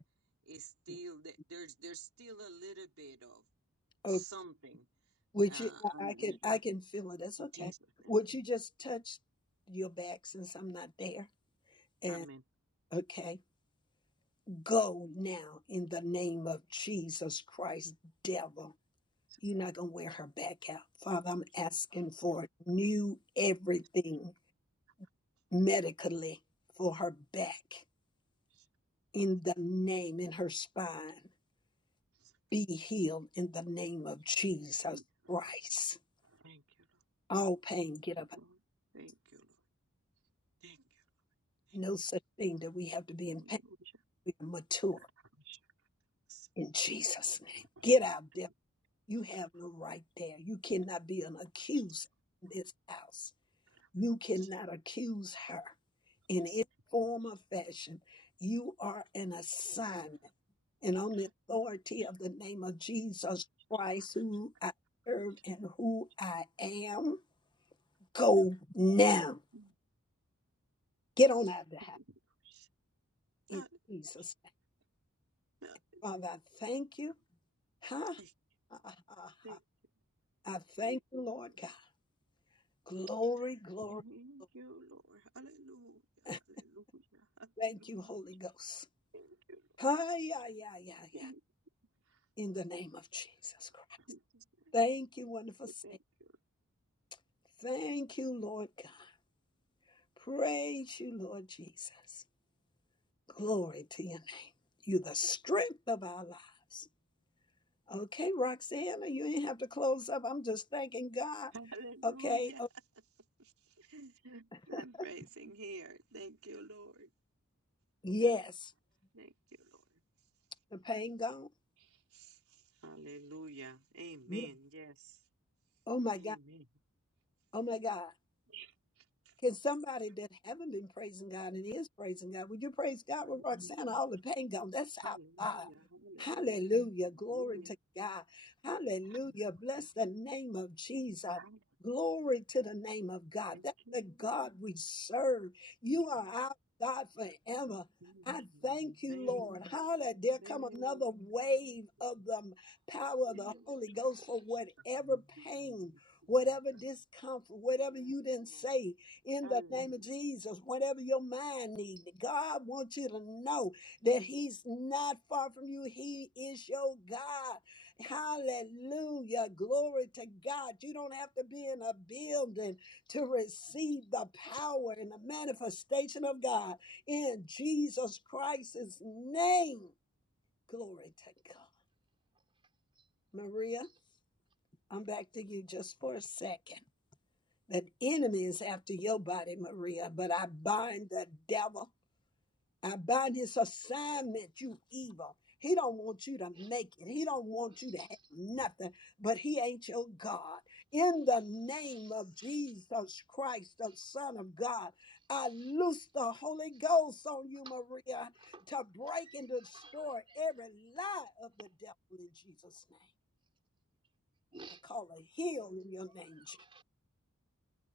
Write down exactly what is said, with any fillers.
is still there's there's still a little bit of oh, something. Would you? Uh, I, I can I can feel it. That's okay. Jesus. Would you just touch your back since I'm not there? And, Amen. Okay. Go now in the name of Jesus Christ, devil. You're not going to wear her back out. Father, I'm asking for new everything medically for her back. In the name, in her spine. Be healed in the name of Jesus Christ. Thank you, Lord. All pain, get up. Thank you, Lord. Thank you. No such thing that we have to be in pain. We are mature. In Jesus' name. Get out, devil. You have no right there. You cannot be an accuser in this house. You cannot accuse her in any form or fashion. You are an assignment. And on the authority of the name of Jesus Christ, who I serve and who I am, go now. Get on out of the house. In Jesus' name. Father, I thank you. Huh? I thank you, Lord God. Glory, glory. Thank you, Lord. Hallelujah. Hallelujah. Thank you, Holy Ghost. Thank you. Hi, yeah, yeah, yeah, yeah. In the name of Jesus Christ. Thank you, wonderful Savior. Thank you, Lord God. Praise you, Lord Jesus. Glory to your name. You're the strength of our lives. Okay, Roxanna, you ain't have to close up. I'm just thanking God. Okay. I'm praising here. Thank you, Lord. Yes. Thank you, Lord. The pain gone. Hallelujah. Amen. Yeah. Yes. Oh my God. Amen. Oh my God. Can somebody that haven't been praising God and is praising God, would you praise God with Roxanna? All the pain gone. That's our God. Hallelujah. Glory to God. Hallelujah. Bless the name of Jesus. Glory to the name of God. That's the God we serve. You are our God forever. I thank you, Lord. Hallelujah. There come another wave of the power of the Holy Ghost for whatever pain, whatever discomfort, whatever you didn't say, in the name of Jesus, whatever your mind needs, God wants you to know that he's not far from you. He is your God. Hallelujah. Glory to God. You don't have to be in a building to receive the power and the manifestation of God in Jesus Christ's name. Glory to God. Maria, I'm back to you just for a second. The enemy is after your body, Maria, but I bind the devil. I bind his assignment, you evil. He don't want you to make it. He don't want you to have nothing, but he ain't your God. In the name of Jesus Christ, the Son of God, I loose the Holy Ghost on you, Maria, to break and destroy every lie of the devil in Jesus' name. I call it heal in your name, Jesus.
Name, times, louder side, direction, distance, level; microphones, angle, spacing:
voice 1, 0.5-3.4 4.1-4.9 5.5-6.4 7.4-8.1 12.1-12.4 19.3-19.4 28.5-28.6 32.2-32.3 34.9-35.0 36.2-37.0 37.9-38.6 38.9-39.6 40.6-41.0 41.7-41.8 43.4-43.9 45.4-45.6 46.3-46.5 47.6-47.9 52.5-52.6 53.7-53.9 56.5-56.6 61.1-61.3 69.5-69.8 71.8-72.7 73.5-73.7 75.6-76.0 78.2-78.3 78.7-78.8 79.4-79.6 80.8-81.0 83.9-88.1 89.1-89.6 91.1-91.4 92.1-92.2 94.0-94.5 95.6-96.3 111.5-112.6 113.4-117.1 118.0-118.3 119.1-119.3 119.6-120.0 121.8-125.2 126.1-126.7 128.5-129.3 133.3-133.8 135.0-136.7 137.3-137.8 139.0-139.4 141.3-141.6 143.5-144.5 148.0-151.2 151.4-151.7 152.2-152.4 153.3-153.7 155.0-156.3 159.4-159.8, right 3 dB, 70° right, 4.5 m, -51 dB
voice 2, 5.3-7.7 8.1-9.2 9.7-11.3 12.0-12.2 12.9-13.4 14.5-17.9 18.2-18.7 19.4-24.3 25.5-26.4 26.8-27.8 29.1-31.2 32.5-35.0 35.3-36.0 37.3-38.3 41.7-43.6 44.4-45.0 46.6-48.5 49.1-52.0 52.4-53.3 53.9-55.7 56.3-56.7 56.9-60.2 60.8-63.4 63.7-64.7 65.1-67.2 68.1-69.4 71.2-71.8 73.5-73.6 73.9-74.3 76.0-77.1 77.8-78.2 78.8-79.3 80.4-81.8 82.9-84.0 86.3-86.4 87.6-88.8 89.8-91.1 92.4-93.8 94.7-95.7 97.6-99.1 100.2-102.2 103.3-104.5 104.8-106.9 107.9-111.5 112.0-112.7 114.7-115.1 118.0-118.5 120.7-121.5 124.3-124.5 125.9-126.4 127.5-128.1 129.4-135.7 136.2-141.4 141.8-146.5 146.8-147.8 148.3-155.9 156.3-157.0 157.2-162.0 162.2-179.9 180.7-181.7 183.3-183.9 184.9-186.8 187.7-191.9 192.8-195.3 195.6-198.0 198.4-207.8 208.1-209.6 209.9-211.5 212.2-212.3 212.6-212.7 214.9-215.0 215.4-216.6, left 2 dB, 20° left, 1.2 m, -36 dB
voice 3, 152.9-154.4 157.8-158.1 158.4-158.8 162.0-162.1 172.8-172.9 182.9-183.1 183.8-184.0 196.5-196.7 197.7-198.3 201.7-202.7 203.8-204.1 205.2-205.7 206.7-206.8 207.6-207.8 208.3-208.7 209.0-210.6 211.6-211.7 214.5-214.9 216.1-216.8, right 3 dB, 25° right, 3.8 m, -58 dB
head